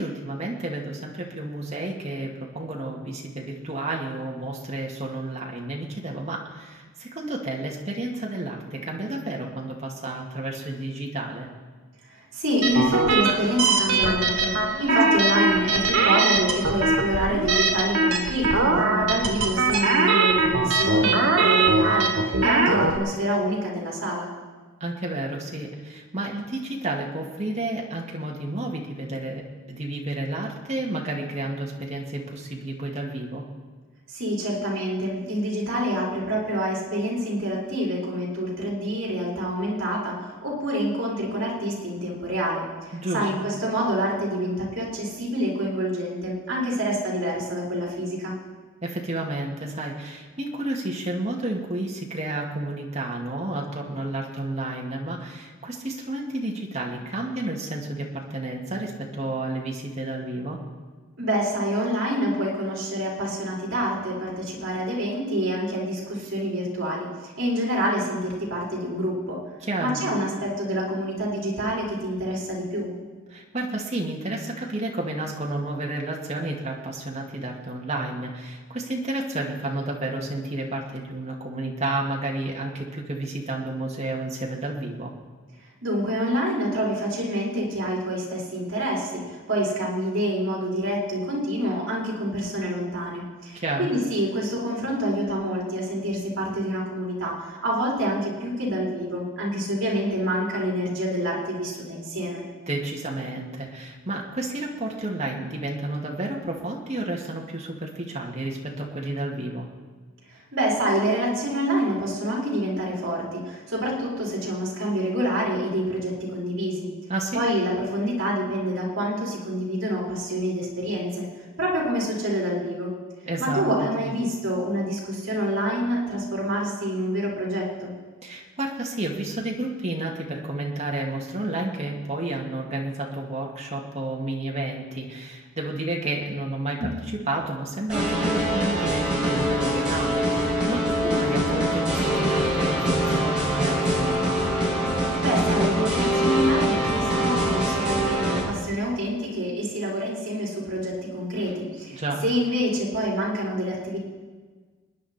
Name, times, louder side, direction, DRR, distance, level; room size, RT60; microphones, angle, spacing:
voice 1, 0.0-11.5 15.1-15.2 24.8-33.4 42.9-43.3 48.8-60.6 69.6-70.0 73.3-85.1 93.6-93.9 102.7-109.7 117.1-117.4 123.3-123.6 124.0-124.1 128.2-136.8 137.3-144.2 151.9-152.2, right 2 dB, 35° right, -1 dB, 2.3 m, -31 dB
voice 2, 12.1-24.3 34.1-48.3 61.2-69.4 69.8-72.9 85.8-102.4 110.5-116.9 117.3-121.3 121.6-122.9 123.4-127.9 136.8-136.9 145.2-154.0, equal, 65° right, -3 dB, 4.8 m, -27 dB
sound 1, 12.6-23.0, right 3 dB, 90° right, 1.7 m, -21 dB
sound 2, 137.9-148.4, equal, 5° right, 5.4 m, -24 dB
26.5 x 10.0 x 4.4 m, 1.4 s
head